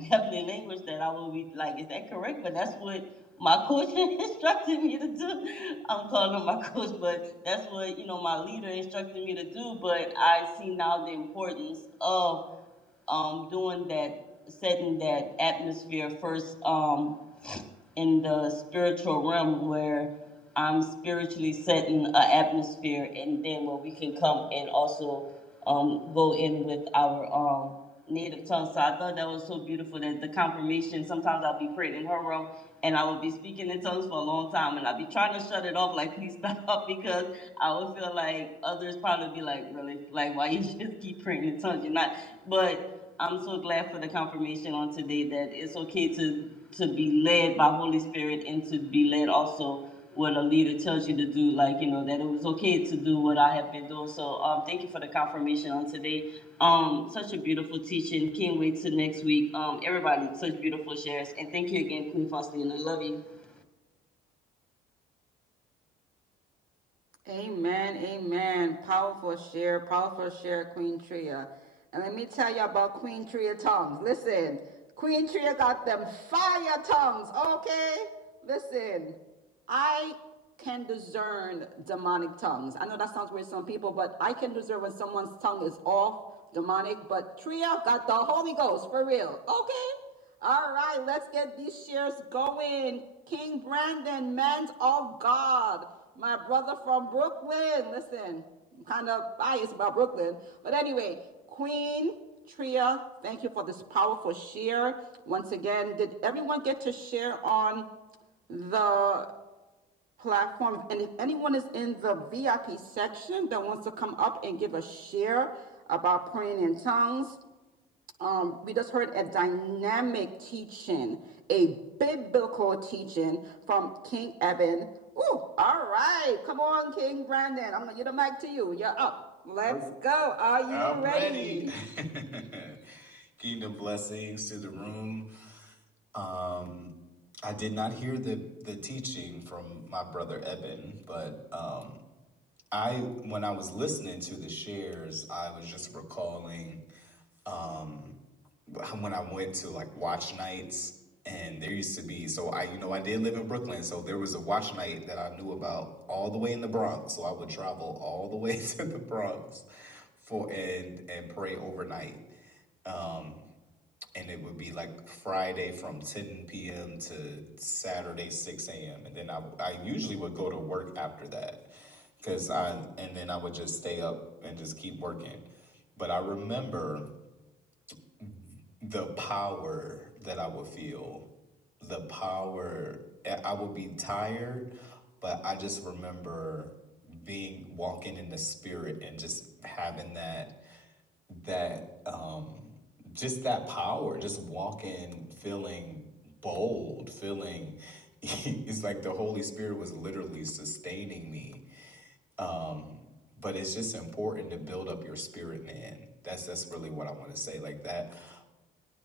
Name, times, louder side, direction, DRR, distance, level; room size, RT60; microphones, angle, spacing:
voice 1, 0.0-3.0 3.4-7.2 7.4-12.4 13.1-14.1 14.6-17.1 17.4-17.6 18.0-20.1 20.6-25.2 25.7-27.7 28.1-32.5 32.8-42.8 43.2-49.8 50.1-63.2, left 1 dB, 5° left, 3 dB, 1.8 m, -29 dB
voice 2, 67.3-71.5 71.9-74.6 75.0-78.1 78.4-79.1 79.7-80.1 80.6-86.2 86.5-90.0 90.4-93.0 93.3-95.9 96.2-98.4 98.9-101.2 101.5-102.1 102.5-104.9 105.3-107.8 108.5-109.3 110.2-115.6 115.9-117.3 118.2-121.2 121.5-124.9 125.2-129.1 129.4-129.7 130.0-131.7, right 4 dB, 55° right, 10 dB, 0.8 m, -29 dB
voice 3, 130.7-135.8 136.1-136.9 137.4-142.0 142.7-148.2 148.7-150.9 151.2-163.4 164.1-177.1 178.2-181.3 181.8-186.7 187.1-190.9 191.3-192.7 193.0-203.1 203.4-208.5, equal, 10° right, 3 dB, 2.2 m, -37 dB
19.0 x 11.5 x 2.3 m, 1.1 s
cardioid pair, 110°, 17 cm